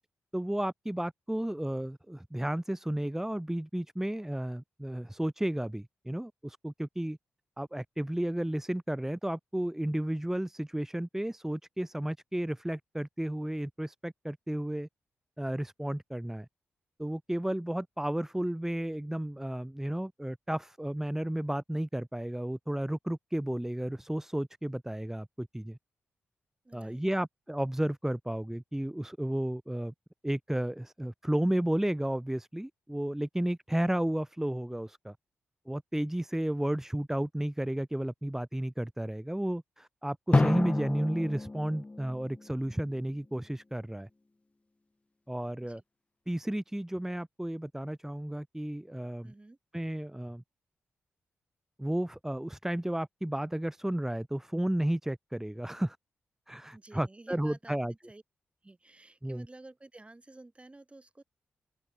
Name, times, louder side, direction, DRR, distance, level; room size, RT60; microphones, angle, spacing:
voice 1, 0.3-7.2 7.6-14.9 15.4-16.5 17.0-25.8 26.7-29.9 30.2-35.1 35.7-44.1 45.3-45.8 46.3-49.3 49.7-50.4 51.8-56.0 56.5-57.9 59.2-59.4, right 1 dB, 10° right, 1.0 m, -33 dB
voice 2, 26.6-27.0 45.6-45.8 49.2-49.6 56.7-58.2 58.6-61.2, right 2 dB, 25° right, 7.8 m, -52 dB
Drum, 40.3-43.0, left 2 dB, 25° left, 1.0 m, -30 dB
open air
supercardioid pair, 45°, 5 cm